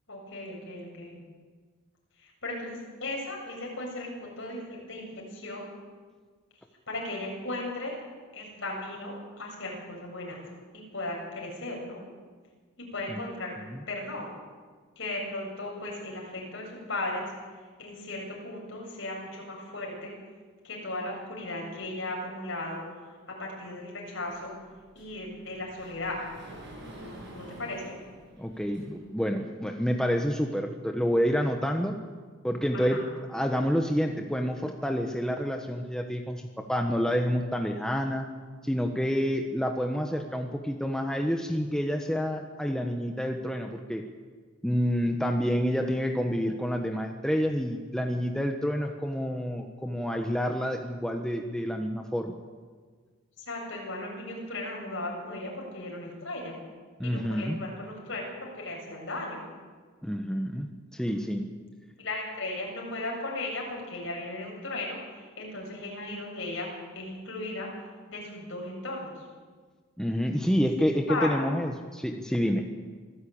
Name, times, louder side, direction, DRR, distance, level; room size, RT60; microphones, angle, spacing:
voice 1, 0.1-1.2 2.2-5.6 6.9-8.0 8.3-10.4 10.7-12.0 12.8-13.5 13.9-14.3 15.0-17.2 17.8-20.1 20.6-22.8 23.3-24.5 24.9-26.2 27.3-27.9 32.7-33.0 53.4-56.6 57.0-59.4 62.0-66.7 66.9-67.7 68.1-69.1 71.1-71.5, left 2 dB, 60° left, -1 dB, 7.8 m, -36 dB
Sliding door, 24.2-29.2, right 1 dB, 55° right, 7.7 m, -48 dB
voice 2, 28.4-32.0 32.4-38.3 38.6-44.1 44.6-52.3 57.0-57.6 60.0-61.5 70.0-72.7, equal, 5° left, 3 dB, 1.1 m, -28 dB
25.0 x 15.0 x 8.8 m, 1.5 s
head